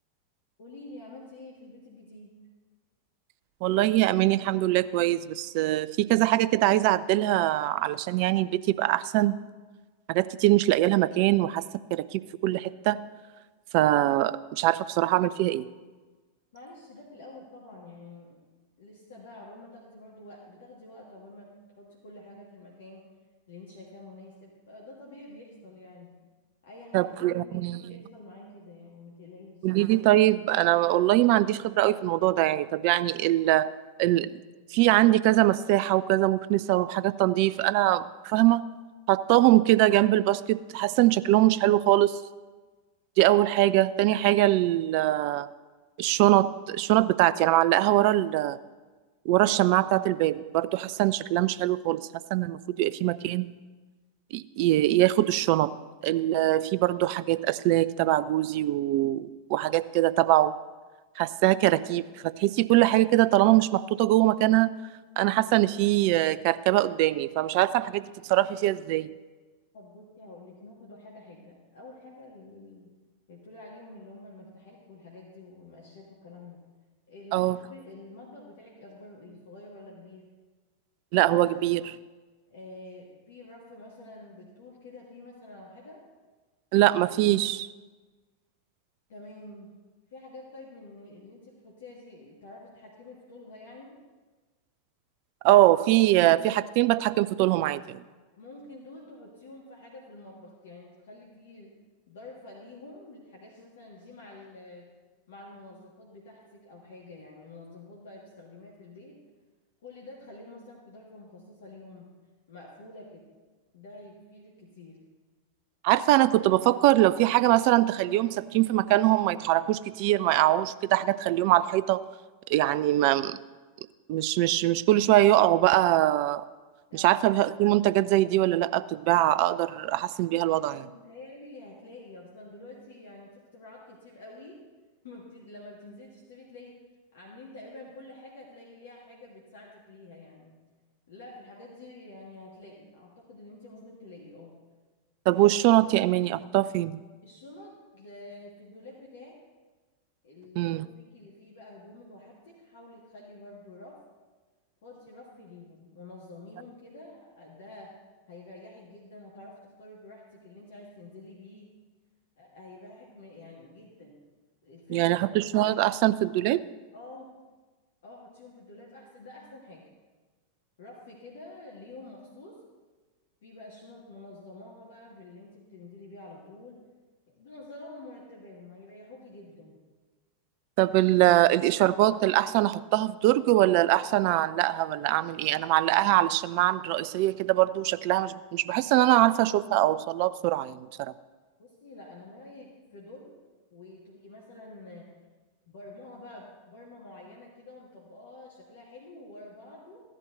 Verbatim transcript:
قولي لي عملتِ إيه في البيت الجديد؟ والله يا أماني الحمد لله كويس، بس في كذا حاجة كده عايزة أعدّلها علشان يعني البيت يبقى أحسن، حاجات كتير مش لاقية لها مكان وحاسة بكراكيب في كل حتة، فمش عارفة بصراحة أعمل فيها إيه. معلش ده في الأول طبعًا يعني لسه بقى عقبال ما تاخدي برضه وقت بتاخدي وقت عقبال ما تحطّي كل حاجة في المكان اللي أنتِ شايفاه مناسب، آآ ده طبيعي بيحصل يعني، أي طب حد بيبدأ يعني يحصل معاه كده يعني ما تقلقيش. قولي لي طيب أنا والله ما عنديش خبرة أوي في الموضوع ده يعني، طب يعني ال ال في عندي كذا مساحة وكذا مكنسة وحاجات تنضيف، أنا فاهمة، حاطاهم كده جنب الباسكت، حاسة إن شكلهم مش حلو خالص، دي أول حاجة، تاني حاجة ال الشُنط، الشُنط بتاعتي أنا معلقاها ورا ال ورا الشماعة بتاعة الباب، برضه حاسة إن شكلها مش حلو خالص، حاسة إن المفروض يبقى في مكان ي ي ياخد الشُنط، ال في برضه حاجات أسلاك تبع جوزي و وحاجات كده تبعه، حاساها كراكيب، فتحسي كل حاجة كده طالما مش محطوطة جوه مكانها، أنا حاسة إن في كركبة قدامي، فمش عارفة الحاجات دي بتتصرفي فيها إزاي؟ طب بُصّي هاقول لِك ناخد حاجة، حاجة، أول حاجة ال اللي بتقولي عليهم اللي هم المفتاحات والحاجات دي والمقشات والكلام ده، الب آه. المطبخ بتاعِك أخباره إيه، صغير والّا كبير؟ لأ هو كبير. آآ في رف مثلًا بالطول كده فيه مثلًا أو حاجة؟ لأ ما فيش. تمام، في حاجات طيب من اللي أنتِ بتحطيها دي بتعرفي تتحكمي في طولها يعني؟ آه، في في حاجتين باتحكم في طولهم عادي. ممكن دول تحطيهم في حاجة في المطبخ، يعني تخلّي في ضرفة ليهم للحاجات مثلًا دي مع ال مع المنظفات بتاعتِك أو حاجة يعني، منظفات بقى بتستخدميها في البيت، كل ده تخلّيهم مثلًا في ضرفة مخصصة ليهم مقفولة كده، ده هيفيدِك كتير. عارفة أنا كنت بافكر لو في حاجة مثلًا تخلّيهم ثابتين في مكانهم ما يتحركوش كتير، ما يقعوش كده، حاجة تخلّيهم على الحيطة، يعني ما مش مش مش كل شوية يقعوا بقى، مش عارفة ب في منتجات زي دي والّا لأ بتتباع أقدر أحسّن بيها الوضع يعني؟ متهيأ لي هتلاقي أصلًا دلوقتي يعني في اختراعات كتير أوي ما بت لمّا بتنزلي تشتري تلاقي عاملين تقريبًا كل حاجة تلاقي ليها حاجة بتساعدِك ليها يعني، لأ في الحاجات دي يعني هتلاقي، أعتقد إن أنتِ ممكن تلاقي آه. طب والشنط يا أماني أحطها فين؟ الشنط ل في الدولاب بتاعِك، إمم. الرفيف اللي فيه بقى هدومِك وحاجتِك، حاولي تخلّي برضه رف، حطي رف ليهم ونظّميهم كده، ده هيريحِك جدًا، هتعرفي تختاري براحتِك اللي أنتِ عايزة تنزلي بيه، أ هيريحِك م يعني جدًا. يعني الفكرة أحط الشنط أحسن في الدولاب؟ آه، آه حطيهم في الدولاب أحسن، ده أحسن حاجة، رف كده ليهم مخصوص، فيه بقى الشنط منظماها بقى باللي أنتِ بتنزلي بيه على طول، منظماهم ومرتباهم، هيريحوكِ جدًا. طب ال الإشاربات الأحسن أحطها في درج والّا الأحسن أعلّقها والّا أعمل إيه؟ أنا معلّقاها على الشماعة الرئيسية كده برضه وشكلها مش مش باحس إن أنا عارفة أشوفها أو أوصل لها بسرعة يعني بصراحة. بُصّي لأ، أنا رأيي في درج، وتبقي مثلًا برموها بقى برمة معيّنة كده ومطبّقاها شكلها حلو ورا بعضه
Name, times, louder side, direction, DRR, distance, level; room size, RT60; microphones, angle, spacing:
voice 1, 0.6-2.3 16.5-18.4 18.8-23.0 23.5-26.1 26.6-29.7 39.4-39.7 69.7-72.9 73.3-76.6 77.1-80.3 82.5-86.0 89.1-89.7 90.1-94.0 98.3-101.7 102.1-104.9 105.3-109.2 109.8-112.1 112.5-113.2 113.7-115.0 126.9-127.2 130.2-130.3 130.8-134.6 135.0-136.8 137.1-140.5 141.1-144.6 147.2-149.3 150.2-154.0 154.8-157.9 158.3-161.7 162.4-164.2 164.6-165.2 166.9-167.3 168.0-169.8 170.8-172.6 173.4-176.8 177.3-179.8 191.6-193.4 193.7-195.1 195.7-200.0, left 2 dB, 60° left, -3 dB, 2.0 m, -48 dB
voice 2, 3.6-9.4 10.1-11.6 11.9-13.0 13.7-15.7 26.9-27.8 29.6-34.4 34.7-38.7 39.1-42.2 43.2-45.5 46.0-48.6 49.3-53.5 54.3-55.7 56.0-60.6 61.2-64.7 65.2-69.1 77.3-77.6 81.1-82.0 86.7-87.7 95.4-98.0 115.8-122.0 122.5-123.4 124.1-126.5 126.9-130.9 145.3-147.0 150.6-150.9 164.9-166.6 180.8-191.1, right 15 dB, 45° right, 17 dB, 0.4 m, -23 dB
14.5 x 11.0 x 4.0 m, 1.3 s
figure-of-eight pair, 90°, 0 cm